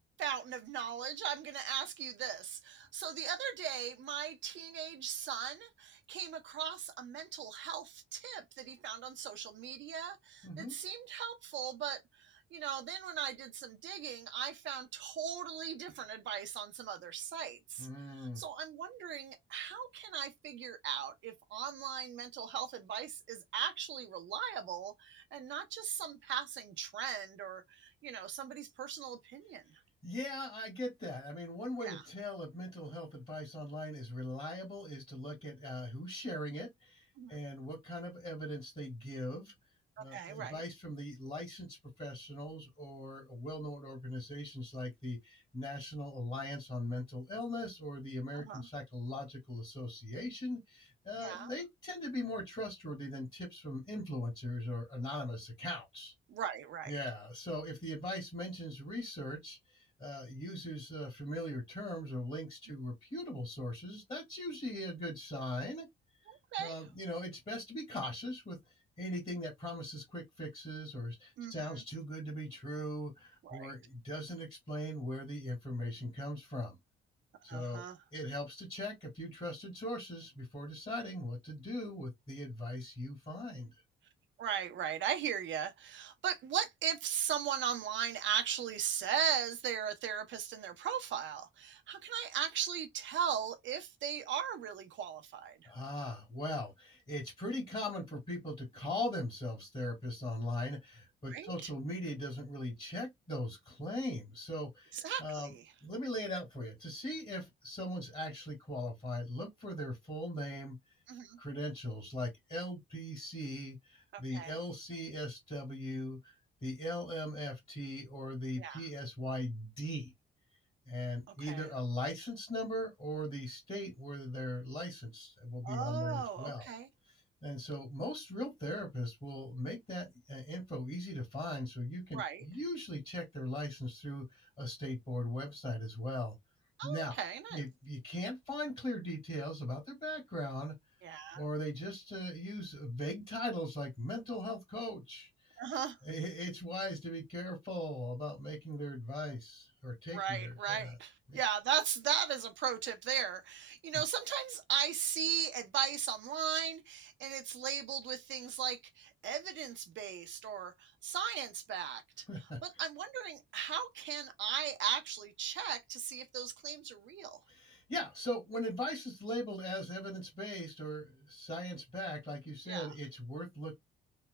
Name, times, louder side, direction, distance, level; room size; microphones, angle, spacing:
voice 1, 0.2-17.9 18.1-29.6 31.8-32.0 37.2-37.3 40.0-40.6 48.3-48.7 51.2-51.5 56.3-56.9 66.3-66.7 71.4-71.8 73.4-73.7 77.5-78.0 84.4-95.7 101.3-101.5 104.9-105.6 111.1-111.4 114.1-114.5 118.5-118.8 121.4-121.7 125.6-126.9 132.1-132.4 136.8-137.6 141.0-141.4 145.6-146.0 150.1-162.3 162.6-167.4 172.7-172.9, right 9 dB, 70° right, 0.7 m, -37 dB
voice 2, 10.4-10.8 17.8-18.4 30.0-39.5 40.0-56.1 56.9-65.9 66.6-68.6 69.0-76.8 77.4-77.8 78.1-83.7 95.6-105.5 105.8-110.8 111.4-116.4 116.6-120.1 120.9-126.7 127.1-136.3 136.8-137.1 137.5-140.8 141.4-145.6 146.0-150.9 151.3-151.4 162.3-162.6 167.5-173.7, left 1 dB, 35° left, 1.8 m, -40 dB
3.1 x 2.1 x 2.2 m
cardioid pair, 90°, 20 cm